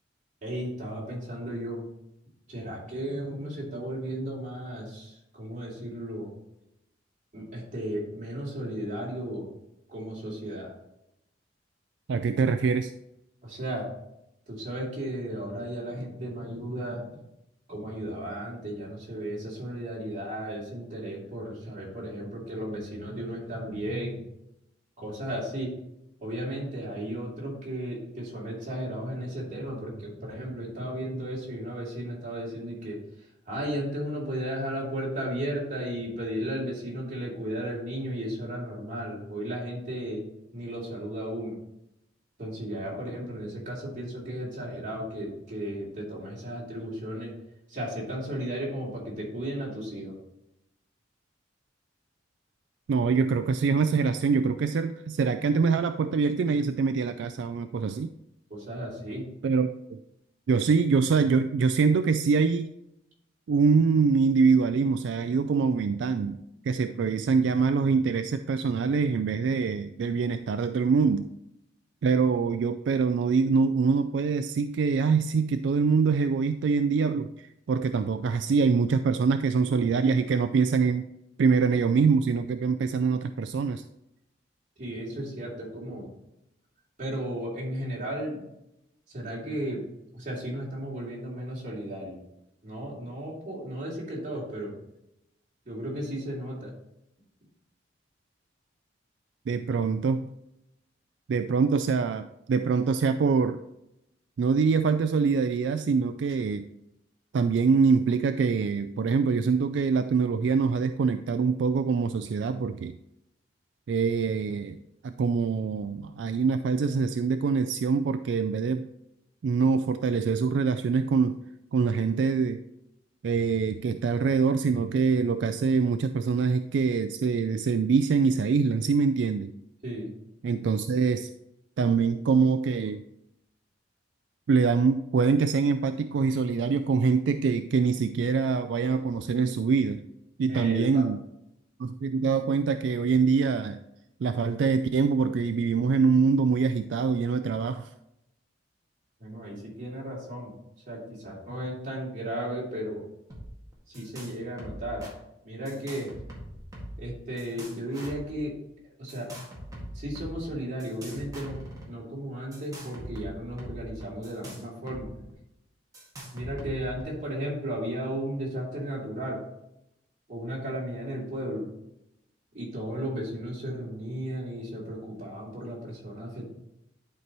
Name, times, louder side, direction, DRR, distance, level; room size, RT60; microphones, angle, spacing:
voice 1, 0.4-1.8 2.5-6.3 7.3-9.5 9.9-10.7 13.4-13.9 14.5-17.1 17.7-24.2 25.0-25.7 26.2-40.2 40.5-41.6 42.4-47.3 47.7-50.2 58.5-59.3 84.8-86.1 87.0-88.4 89.1-89.8 90.1-92.1 92.6-94.8 95.6-96.7 129.8-130.1 140.5-141.1 149.2-150.5 150.9-153.0 153.9-155.0 155.4-156.1 157.0-158.5 159.0-159.3 159.9-161.6 161.8-165.3 166.3-169.4 170.3-171.7 172.5-176.6, right 1 dB, 45° right, -5 dB, 3.0 m, -34 dB
voice 2, 12.1-12.9 52.9-58.1 59.4-60.0 60.5-62.7 63.5-71.3 72.0-81.1 81.4-83.8 99.5-100.3 101.3-103.6 104.4-106.7 107.3-113.0 113.9-114.8 115.0-118.8 119.4-121.4 121.7-122.6 123.2-129.5 130.4-131.3 131.8-133.0 134.5-140.0 140.4-141.2 141.8-143.8 144.2-147.9, right 5 dB, 80° right, 10 dB, 0.3 m, -24 dB
sound 1, 153.3-153.5 153.7-154.3 154.6-155.1 155.6-157.0 157.4-158.3 159.1-160.3 160.8-161.9 162.5-165.0 165.3-165.4 165.9-167.0, equal, 20° right, 1.8 m, -42 dB
11.0 x 4.6 x 3.0 m, 0.83 s
head